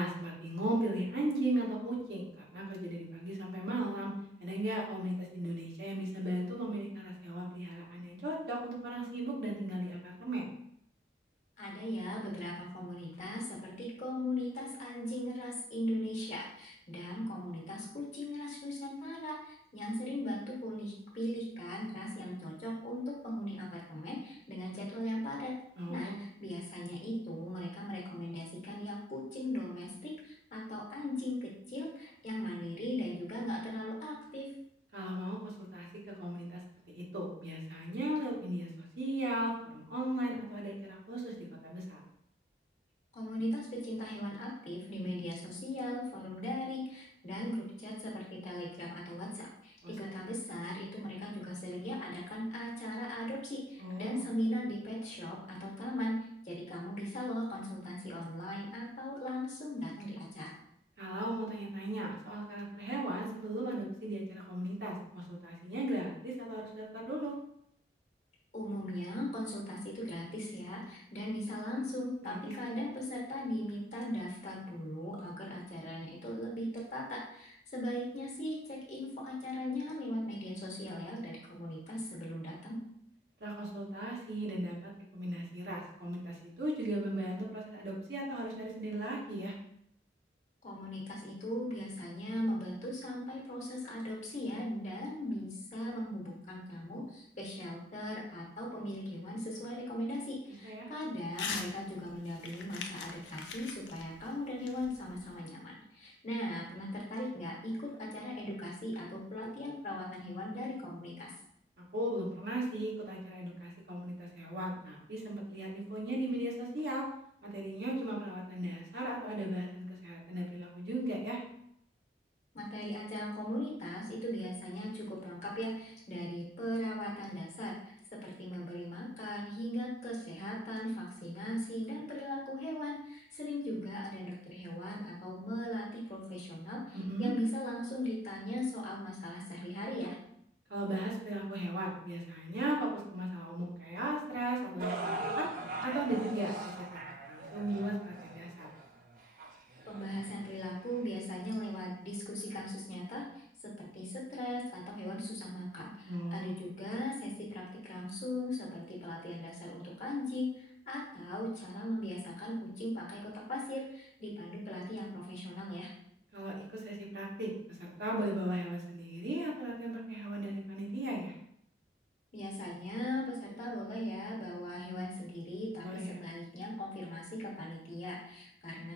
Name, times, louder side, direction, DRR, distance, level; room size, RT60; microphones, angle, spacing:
voice 1, 0.0-4.1 4.4-10.5 25.8-26.2 34.9-36.6 36.9-42.0 49.8-49.9 53.8-54.2 61.0-67.3 72.2-72.7 83.4-89.6 100.6-100.9 111.9-117.1 117.4-121.4 136.9-137.3 140.7-145.5 145.8-147.0 147.3-148.7 156.1-156.5 166.3-171.3 175.8-176.2, right 1 dB, 70° right, -3 dB, 1.3 m, -37 dB
voice 2, 11.6-25.5 25.9-34.5 43.1-56.1 56.4-60.6 68.5-82.8 90.6-111.3 122.5-127.9 128.2-140.1 149.8-153.4 153.8-165.9 172.3-178.9, left 1 dB, 40° left, -3 dB, 1.3 m, -39 dB
Crumpling crinkling / Tearing, 101.3-101.7 102.0-105.4, left 5 dB, 85° left, 0.5 m, -42 dB
sound 1, 144.8-151.0 151.7-151.8 152.6-152.7, right 2 dB, 50° right, 0.4 m, -41 dB
5.5 x 2.0 x 4.0 m, 0.72 s
head